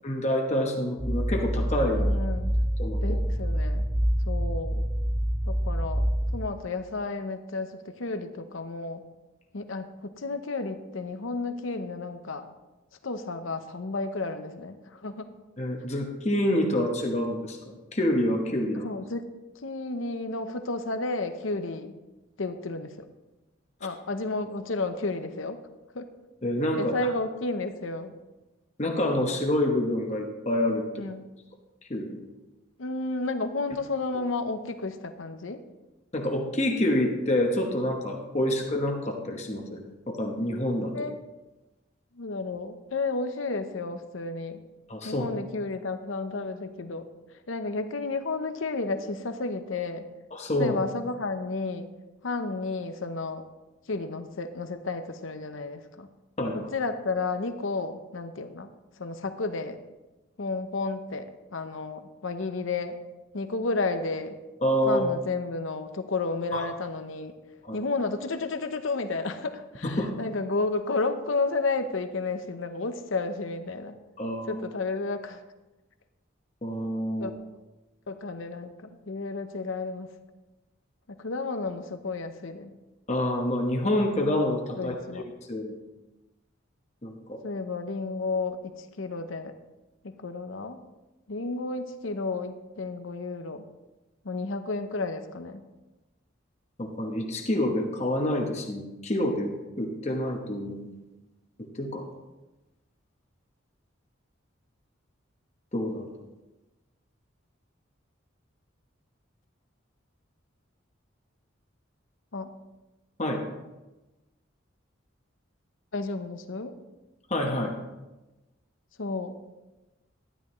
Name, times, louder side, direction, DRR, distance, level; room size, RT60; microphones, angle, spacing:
voice 1, 0.0-2.0 2.8-3.2 15.6-17.6 17.9-18.9 26.4-27.1 28.8-31.1 31.9-32.2 36.1-41.1 44.9-45.3 50.3-50.8 56.4-56.7 64.6-65.0 66.5-66.7 67.6-67.8 69.8-70.1 74.2-74.6 76.6-77.4 83.1-85.0 85.5-85.8 87.0-87.4 96.8-100.9 101.7-102.1 105.7-106.1 113.2-113.4 117.3-117.7, left 1 dB, 35° left, 2 dB, 1.0 m, -27 dB
sound 1, 1.0-6.4, equal, 40° right, 0.9 m, -26 dB
voice 2, 1.9-2.5 3.0-3.9 4.3-4.8 5.5-9.0 9.5-12.5 13.0-15.3 18.8-19.3 19.6-22.0 22.4-22.9 23.8-25.6 25.9-26.0 26.8-28.1 31.0-31.3 32.8-35.6 40.9-41.2 42.2-44.6 45.0-47.1 47.5-50.1 50.6-51.9 52.2-53.4 53.9-56.1 56.7-58.7 59.0-59.8 60.4-61.3 61.5-63.0 63.3-64.4 64.9-67.3 67.7-74.0 74.5-75.4 77.2-77.6 78.1-80.1 81.1-82.7 84.8-85.2 87.4-89.5 90.0-90.8 91.3-93.6 94.2-95.6 112.3-112.5 115.9-116.7 119.0-119.4, left 3 dB, 75° left, 9 dB, 0.8 m, -32 dB
12.5 x 10.5 x 3.1 m, 1.1 s
head